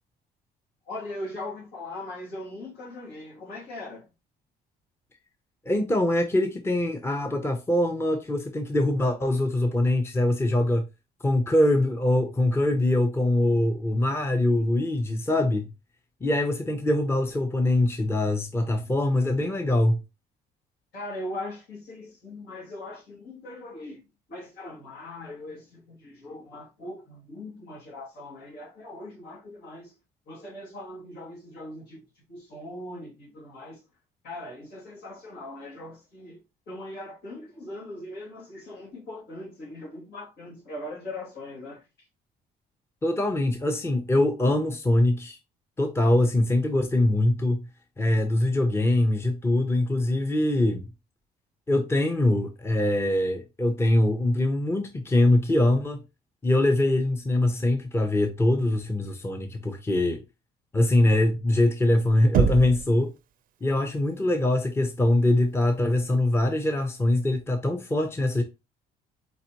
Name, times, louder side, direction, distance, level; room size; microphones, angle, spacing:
voice 1, 0.9-4.1 16.7-16.8 20.9-24.0 24.3-29.9 30.3-32.0 32.3-33.8 34.2-41.8, left 1 dB, 75° left, 2.5 m, -40 dB
voice 2, 5.7-10.9 11.2-15.7 16.2-20.0 43.0-45.4 45.8-47.7 48.0-50.9 51.7-56.0 56.4-60.2 60.7-63.1 63.6-68.4, left 1 dB, 15° left, 0.7 m, -23 dB
Knock, 62.3-63.0, right 7 dB, 55° right, 0.5 m, -23 dB
4.3 x 4.1 x 2.9 m
cardioid pair, 110°, 17 cm